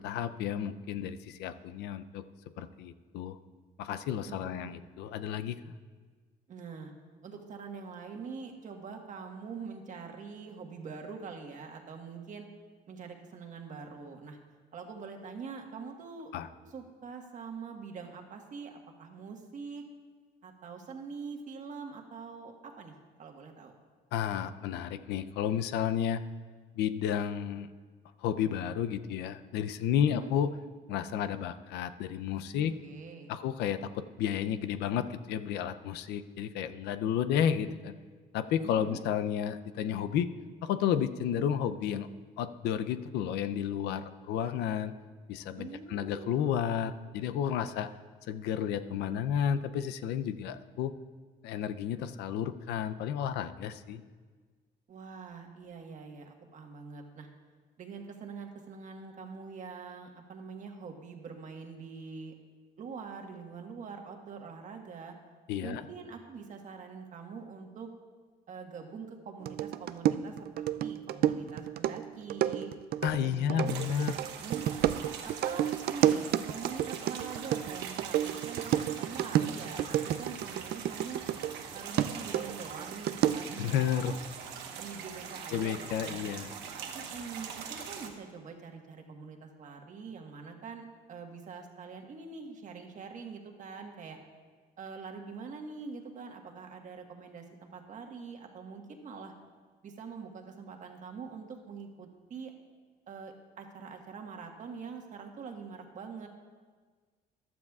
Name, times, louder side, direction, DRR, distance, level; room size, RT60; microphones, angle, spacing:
voice 1, 0.0-2.3 2.6-3.4 3.8-5.6 16.3-16.5 24.1-26.2 26.8-27.7 28.2-30.5 30.9-32.7 33.3-37.9 38.3-40.3 40.6-42.1 42.4-44.9 45.3-47.9 48.3-50.9 51.4-54.0 65.5-65.8 73.0-74.1 83.6-84.1 85.5-86.5, left 9 dB, 80° left, 11 dB, 0.5 m, -32 dB
voice 2, 4.3-4.7 6.5-6.9 7.2-12.5 12.9-14.4 14.7-16.3 16.7-19.8 20.4-23.7 30.0-30.3 32.6-33.3 38.6-39.1 45.6-46.5 54.9-57.3 57.8-62.3 62.8-65.1 65.6-67.9 68.5-72.7 73.2-73.7 74.4-81.2 81.7-84.2 84.8-86.2 86.9-94.2 94.8-99.3 99.8-102.5 103.1-106.3, right 5 dB, 50° right, 3 dB, 1.4 m, -44 dB
sound 1, 69.5-81.6 82.0-83.6, right 11 dB, 65° right, 0.4 m, -30 dB
sound 2, 73.7-88.1, right 7 dB, 80° right, 1.2 m, -43 dB
14.5 x 12.0 x 2.4 m, 1.5 s
cardioid pair, 110°, 17 cm